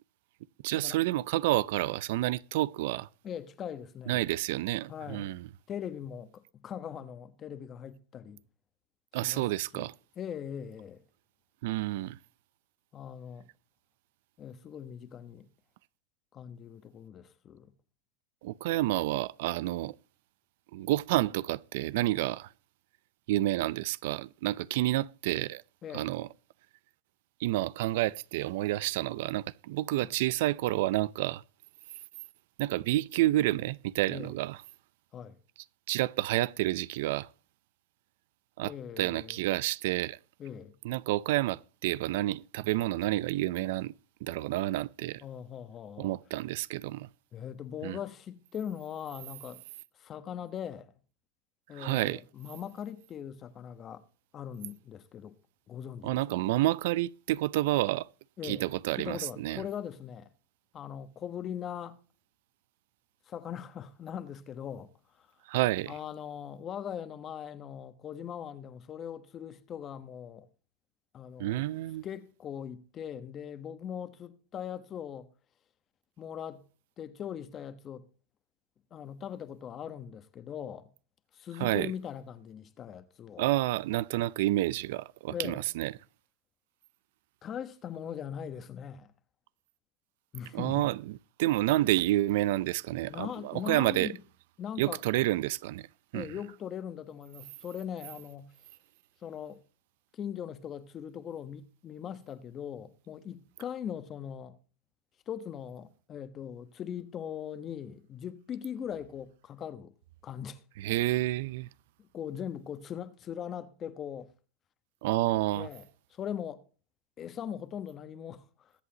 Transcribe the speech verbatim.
じゃあだから、それでも香川からはそんなに遠くはええ、近いですね。ないですよね。はい。うん。テレビもか香川のテレビが入ったりあ、しまそうですし、か。ええええええうん。あの、えーすごい身近に感じるところです。岡山は、あの、ご飯とかって何が有名なんですか？なんか気になって、ええ、あの、今考えてて思い出したのが、なんか僕が小さい頃はなんか、なんか B 級グルメみたいなのえがえ、はい。ちらっと流行ってる時期があったような気えがして、え、ええ、なんか岡山って言えば何、食べ物何が有名なんだろうななんてああ、はあ、はあ、はあ。思ったんですけども。えーと、僕うん。が知ってるのは、なんか、魚で、えーはい。ママカリっていう魚があるんですけど、ご存知あ、なんかですか？ママカリって言葉は聞いたええ、ことあり聞いたことがある。こますね。れがですね、あの、小ぶりな魚なんですけど、はい。あの、我が家の前の小島湾でもそれを釣る人がもう、あうの、ーん。結構いて、で、僕も釣ったやつをもらって調理したやつをあの食べたことはあるんですけど、酢漬はい。けみたいな感じにしたやつを、ああ、なんとなくイメージが湧きまええ、すね。大したものじゃないですね。ああ、でもなんで有名なんですかね。あ、な、岡なん、山でよくなんか、取れるんですかね。うん。ええ、よく取れるんだと思います。それね、あの、その、近所の人が釣るところを見、見ましたけど、もういっかいのその、一つの、えーと、釣り糸にじゅっぴきぐらいこうかかる感じ。へえ。こう全部こうつら連なってこう、ああ、ええ、それも餌もほとんど何も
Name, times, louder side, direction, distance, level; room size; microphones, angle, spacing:
voice 1, 0.6-3.1 4.1-5.5 9.1-9.9 11.6-12.2 18.4-19.9 20.7-22.5 23.3-25.6 25.9-26.3 27.4-31.4 32.6-34.6 35.9-37.3 38.6-40.2 40.8-43.9 44.2-45.2 46.0-47.1 47.8-48.0 51.7-52.2 56.0-58.1 58.4-59.6 65.5-65.9 71.4-72.0 81.6-81.9 83.4-85.9 90.5-94.1 94.8-95.9 96.1-96.3 110.8-111.7 115.0-115.7, right 16 dB, 65° right, 0.5 m, -29 dB
voice 2, 3.2-4.2 4.9-5.4 5.7-8.4 9.2-9.5 9.7-9.9 10.2-11.0 12.9-13.5 14.4-15.5 16.3-17.7 25.8-26.1 30.0-30.1 34.1-34.3 35.1-35.4 38.6-39.4 40.4-40.7 45.2-46.2 47.3-49.6 50.0-50.9 51.7-54.0 54.3-55.4 55.7-56.4 58.4-58.7 59.0-60.3 60.7-62.0 63.3-64.9 65.2-65.3 65.9-70.5 71.1-71.6 72.0-75.3 76.2-76.6 77.0-78.1 78.9-80.9 81.3-83.5 85.3-85.6 87.4-89.1 90.3-90.9 93.1-94.2 94.6-95.0 96.1-98.5 99.2-99.6 100.1-104.6 105.3-109.9 110.2-110.6 112.0-114.3 115.5-116.6 117.2-118.7, left 9 dB, 25° left, 1.1 m, -40 dB
21.5 x 8.2 x 2.9 m
supercardioid pair, 140°, 0 cm